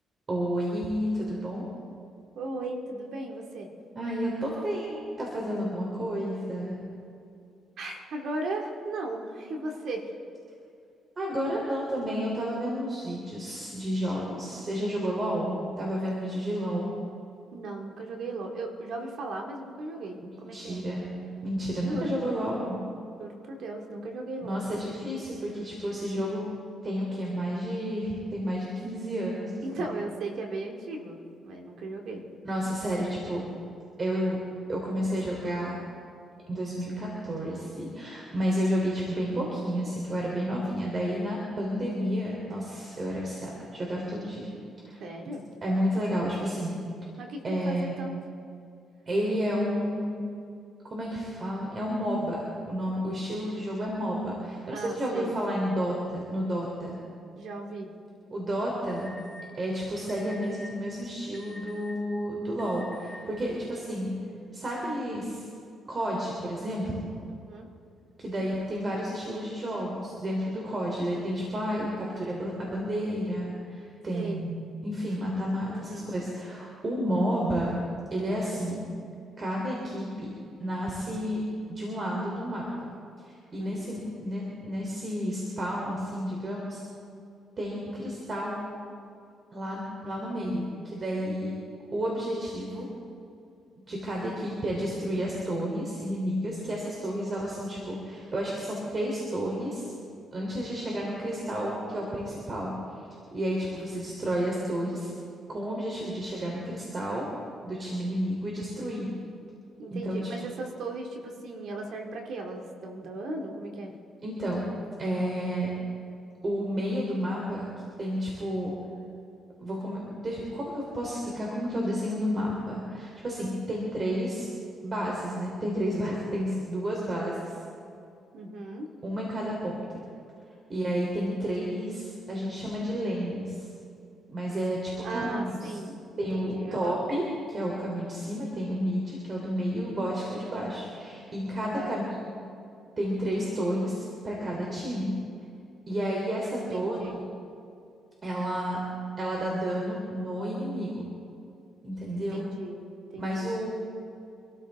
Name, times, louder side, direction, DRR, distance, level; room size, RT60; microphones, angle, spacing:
voice 1, 0.3-1.6 3.9-6.8 11.2-16.9 20.5-21.0 21.4-22.8 24.4-26.5 26.8-29.5 29.8-29.9 32.4-33.4 34.0-34.4 34.7-35.8 36.5-44.5 44.8-45.0 45.6-46.7 47.4-48.0 49.1-50.1 50.8-57.0 58.3-59.1 59.6-64.1 64.5-65.4 65.9-67.1 68.2-77.8 78.1-78.8 79.4-80.3 80.6-81.4 81.7-82.9 83.2-86.8 87.6-88.5 89.5-91.5 91.9-92.9 93.9-99.8 100.3-102.7 103.3-105.1 105.5-107.3 107.6-109.1 109.9-110.2 114.2-114.7 115.0-115.7 116.4-117.6 118.0-118.7 119.6-124.5 124.8-127.6 129.0-130.0 130.7-133.7 134.3-135.7 136.2-142.0 142.3-142.4 143.0-145.1 145.9-147.1 148.2-148.8 149.2-151.1 151.8-152.4 153.2-153.7, equal, 35° right, -3 dB, 3.4 m, -31 dB
voice 2, 2.4-3.7 7.8-10.1 17.5-20.8 21.8-22.1 23.2-24.6 29.6-32.2 45.0-45.4 47.2-48.1 54.7-55.4 57.4-57.9 67.5-67.7 74.1-74.4 75.7-76.1 83.6-84.0 109.8-113.9 128.3-128.9 135.0-137.0 141.6-142.0 146.5-147.2 152.3-152.8 153.1-153.5, right 2 dB, 70° right, 1 dB, 2.2 m, -37 dB
Alarm, 58.9-59.4 60.1-60.6 61.3-62.0 62.5-63.1, left 1 dB, 30° left, 3.2 m, -47 dB
26.5 x 13.5 x 3.6 m, 2.5 s
cardioid pair, 90°, 0 cm